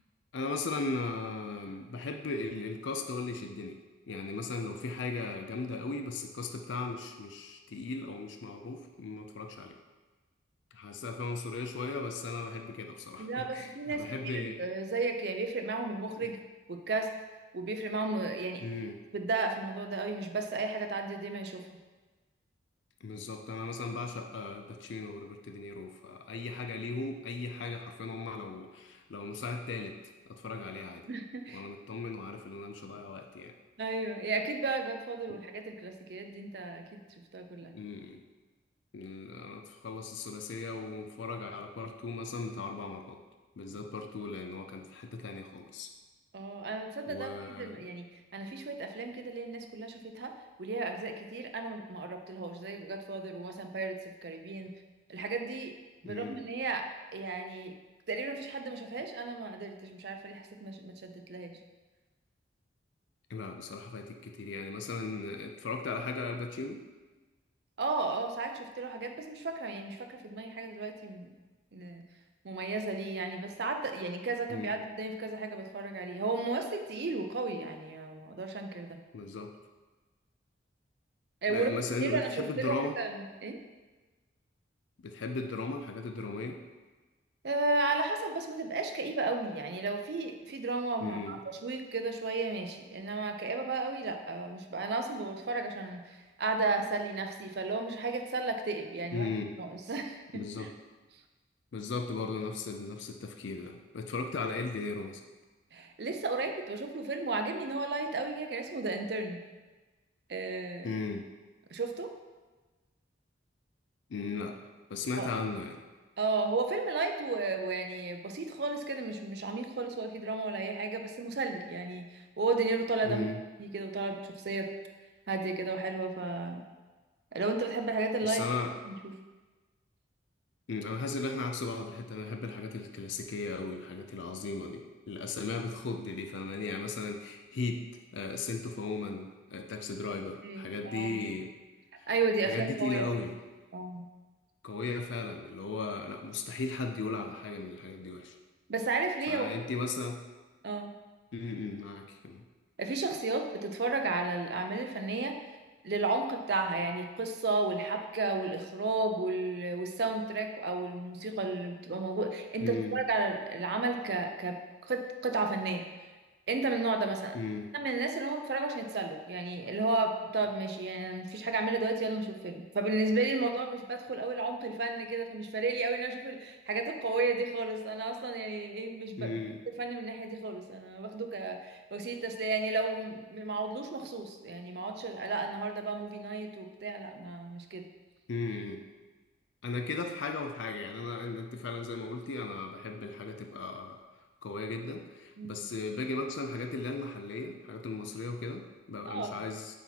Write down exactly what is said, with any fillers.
انا مثلا آه، بحب ال- الكاست هو اللي يشدني. يعني مثلا لو في حاجه جامده قوي بس الكاست بتاعها مش مش تقيل او مش معروف، ما اتفرجش عليه. حاسسها فيها عنصريه شويه بس انا بحب كده بصراحه. لا بس في ناس بحب. كتير آه، زيك يعني بيفرق معاهم المخرج والكاست، وبيفرق معاهم آه، يعني مم. بتدقق في الموضوع ده قوي، مش بس اي حاجه تعدي دي ما يشوفها. بالظبط، انا مثلا بعشق آه، باتشينو وروبرت دينيرو، فاي حاجه ليهم، اي حاجه حرفيا هم لو لو مساعد تالت اتفرج عليها عادي، وانا مطمن وعارف ان انا مش هضيع وقت يعني. ايوه يعني اكيد بقى جاد فاذر والحاجات الكلاسيكيات دي انت اكيد شفتها كلها. مم. انا تخلص الثلاثيه واتفرج على بارت اتنين مثلا بتاع اربع مرات، بالذات بارت اتنين لان هو كان في حته تانية خالص. اه انا تصدق ده الوحيد الم- و يعني انا في شويه افلام كده اللي هي الناس كلها شافتها وليها اجزاء كتير، انا ما قربتلهاش زي جاد فاذر ومثلا بايرتس اوف كاريبيان. الحاجات دي بالرغم ان مم. هي يعني تقريبا مفيش حد ما شافهاش، انا ما قدرتش، مش عارفه ليه حسيت ما ش- ما اتشدتلهاش. لا بصراحه فايتك كتير، يعني مثلا اتفرجت على حاجه على الباتشينو. اه اه ساعات شفت له حاجات بس مش فاكره، يعني مش فاكره في دماغي حاجه دلوقتي م- م- مميزه ليه يعني، بس قعدت يعني كذا كان بيعدي مم. قدامي في كذا حاجه بتفرج عليه، هو ممثل تقيل وقوي يعني ما اقدرش انكر ده. بالظبط. آه، م- وروبرت مثلا انت دينيرو انا بتحب شفت له الدراما؟ مثلا ايه. بتحب الدراما، الحاجات الدراميه؟ آه على حسب، بس ما تبقاش كئيبه قوي، يعني لو في في دراما مع مم. تشويق كده شويه ماشي، انما كئيبه بقى قوي لا. آه مش بقى، انا اصلا ببقى بتفرج عشان قاعده اسلي نفسي، فاللي هو مش حاجه تسلى اكتئب يعني واحد مم. ناقص. بالظبط. بالظبط برضه نفس ال- نفس التفكير ده. اتفرجت على ال دينيرو مثلا؟ لسه قريب كنت بشوف له فيلم وعجبني ان هو لايت قوي كده، كان اسمه ذا انترن. آه امم. شفته. أمم، لا بس سمعت اه عنه يعني. اه هو فيلم لايت و- ويعني بسيط خالص كده، مش مش عميق خالص ولا فيه دراما ولا اي حاجه، بس مسلي يعني. وهو دينيرو طالع دمه امم. خفيف كده وطالع بشخصيه هاديه كده وحلوه، فلو انت بتحب الحاجات بس اللايت انا نشوف. أمم، انا حاسس ان احنا عكس بعض في الحته، انا بحب الحاجات الكلاسيكيه او الحاجات العظيمه دي، الاسماء بتخض دي فاهماني، يعني مثلا هيت، سنت اوف وومن، تاكسي درايفر، اوكي الحاجات اه دي. ايوه دي الحاجات افلام دي تقيله قويه قوي، فعلا. اه قويه فعلا، اللي هو لا مستحيل حد يقول على حاجه من الحاجات دي وحشه. بس عارف ليه هو- فانت مثلا. اه امم معاك كمان. في شخصيات بتتفرج على الأعمال الفنية للعمق بتاعها، يعني القصة والحبكة والإخراج وال... والساوند تراك أو الموسيقى اللي بتبقى موجودة، أنت بتتفرج امم. على العمل ك... كقطعة فنية. أنت من النوع ده مثلا. أنا من امم. الناس اللي هم بيتفرجوا عشان يتسلوا، يعني اللي هو طب ماشي يعني مفيش حاجة أعملها دلوقتي يلا نشوف فيلم، فبالنسبة لي الموضوع مش بدخل قوي لعمق الفن كده، فمش فارق لي قوي إن أنا أشوف الحاجات القوية دي خالص. أنا أصلا يعني إيه مش ب... مش باخد امم. الفن من الناحية دي خالص، أنا باخده وسيله تسليه، يعني لو م- ما عودلوش مخصوص، يعني ما اقعدش لا النهارده بقى موفي نايت وبتاع، لا انا مش كده. امم. انا كده في حاجه وفي حاجه، يعني انا إن انت فعلا زي ما قلتي انا بحب الحاجه تبقى قويه جدا، مم. بس باجي مثلا الحاجات اللي هي المحليه، الحاجات المصريه وكده ببقى مش اه عايز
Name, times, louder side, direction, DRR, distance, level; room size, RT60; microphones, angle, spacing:
voice 1, 0.3-3.8 4.1-9.8 10.7-14.6 16.2-16.3 18.6-19.0 23.0-30.0 30.3-31.1 31.5-33.5 35.3-35.4 37.7-38.2 38.9-43.2 43.6-45.9 47.1-47.9 56.0-56.4 63.3-66.8 74.5-74.8 79.1-79.5 81.5-82.9 85.0-86.6 91.0-91.4 99.1-99.6 100.3-100.7 101.7-105.2 110.8-111.3 114.1-115.8 123.0-123.4 128.2-128.7 130.7-137.8 138.1-141.5 142.0-142.1 142.4-143.4 144.6-148.4 149.3-150.2 151.3-152.4 162.6-163.0 167.3-167.7 179.2-179.6 188.3-188.8 189.6-194.0 194.4-199.8, left 3 dB, 75° left, 4 dB, 0.4 m, -37 dB
voice 2, 13.2-16.4 16.7-17.1 17.5-18.6 19.1-21.6 31.1-31.6 33.8-37.0 37.3-37.7 46.3-48.1 48.3-54.7 55.1-55.7 56.0-57.7 58.1-61.6 67.8-71.3 71.7-72.0 72.4-79.0 81.4-81.7 82.0-83.6 87.4-99.3 99.6-100.7 105.7-109.4 110.3-110.9 111.7-112.1 115.2-115.3 116.2-123.3 123.6-124.7 125.3-126.6 127.3-128.4 128.8-128.9 140.4-141.2 142.1-143.1 143.7-144.1 148.7-149.6 150.6-150.9 152.8-155.5 155.8-165.8 166.5-167.4 167.7-179.3 179.7-187.8 195.4-195.6 199.1-199.3, right 3 dB, 60° right, 6 dB, 0.5 m, -33 dB
8.2 x 2.9 x 4.1 m, 1.3 s
head